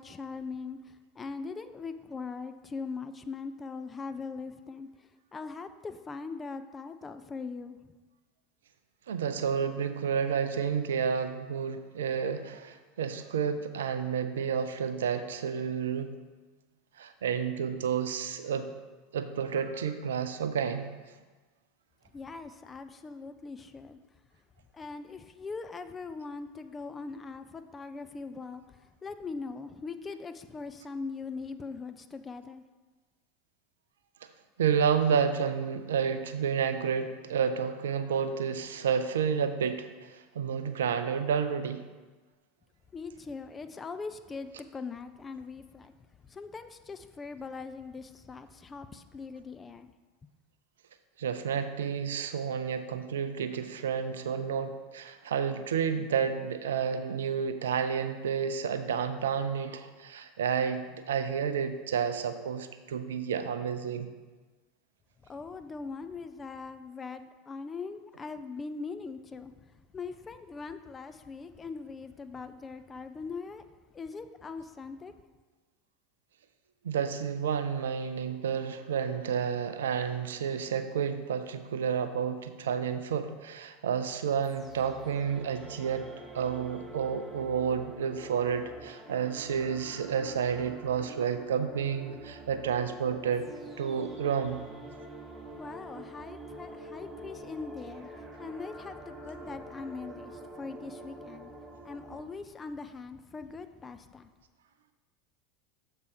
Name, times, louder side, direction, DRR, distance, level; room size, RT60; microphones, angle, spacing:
voice 1, 0.0-7.9 22.1-24.0 24.7-32.6 42.9-45.9 46.2-49.9 50.2-50.3 65.2-73.6 73.9-75.1 95.5-104.3, left 4 dB, 20° left, 10 dB, 0.4 m, -41 dB
voice 2, 9.1-16.1 17.0-18.7 19.1-20.9 34.2-34.3 34.6-41.9 51.2-64.1 76.8-86.1 86.3-93.5 93.8-94.7, right 7 dB, 70° right, 10 dB, 0.4 m, -30 dB
sound 1, 84.4-102.2, right 1 dB, 15° right, 1.0 m, -46 dB
6.8 x 4.3 x 5.1 m, 1.3 s
figure-of-eight pair, 80°, 0 cm